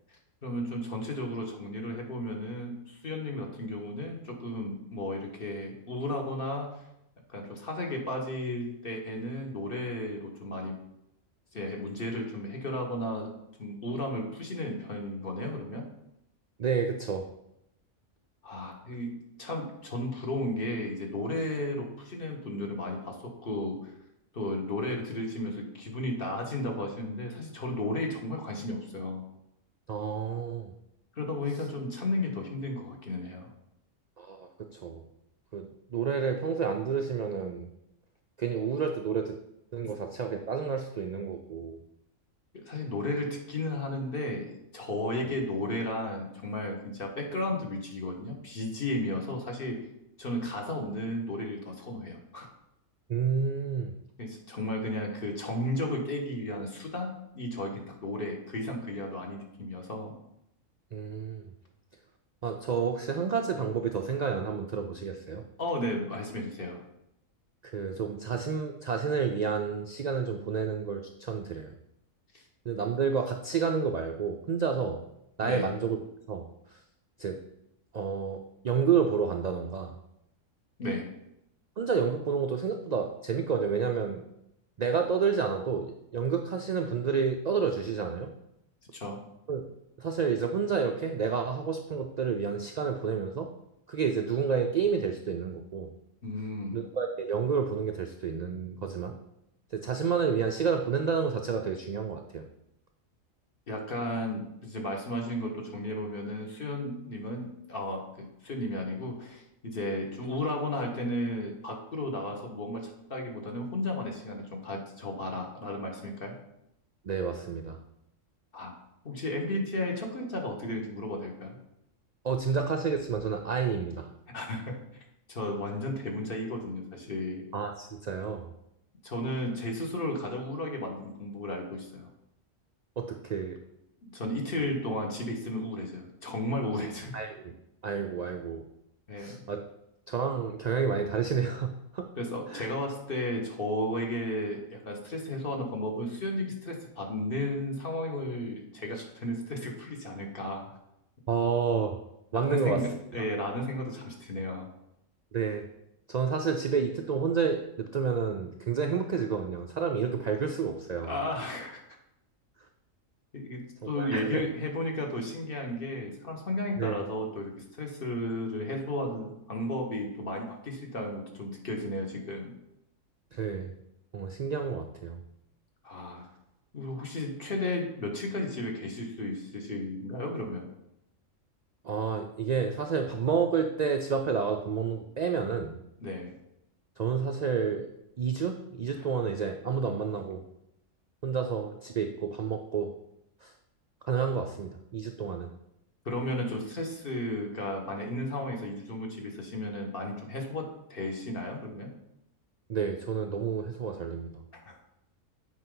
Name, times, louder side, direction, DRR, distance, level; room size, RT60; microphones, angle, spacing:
voice 1, 0.4-6.8 7.3-10.8 11.5-13.3 13.6-15.9 18.4-19.1 19.4-23.9 24.3-29.2 31.2-33.5 42.6-49.8 50.2-52.5 54.2-60.1 65.6-66.8 72.3-72.4 75.4-75.7 80.8-81.1 88.9-89.2 96.2-96.8 103.7-116.4 118.5-118.7 119.0-121.6 124.3-124.8 125.3-127.4 129.0-132.1 134.1-137.2 139.1-139.3 142.2-150.7 152.3-154.7 161.1-161.8 163.3-172.5 175.8-176.3 176.7-180.7 186.0-186.4 196.0-201.9 204.6-204.8, left 1 dB, 45° left, 1 dB, 1.4 m, -34 dB
voice 2, 16.6-17.2 29.9-30.7 34.2-35.0 35.5-37.7 38.4-39.4 39.7-41.8 53.1-53.9 60.9-61.5 62.4-65.4 67.6-71.7 72.7-75.0 75.4-76.0 76.3-76.4 77.2-77.4 77.9-79.9 81.8-84.2 84.8-88.3 89.5-89.6 90.0-93.5 93.9-95.9 96.7-99.1 99.7-102.5 117.1-117.8 122.2-124.1 127.5-128.5 133.0-133.6 137.1-137.5 137.8-138.6 139.2-139.6 140.1-142.1 142.5-142.7 151.3-152.0 152.3-152.8 155.3-155.7 156.1-161.2 164.0-164.4 166.8-167.0 173.3-173.7 174.1-175.2 181.8-185.8 187.0-187.9 188.2-190.4 191.2-192.9 193.4-193.5 194.1-195.5 202.7-204.4, right 6 dB, 70° right, 4 dB, 0.4 m, -30 dB
8.2 x 4.8 x 3.8 m, 0.82 s
omnidirectional pair, 1.4 m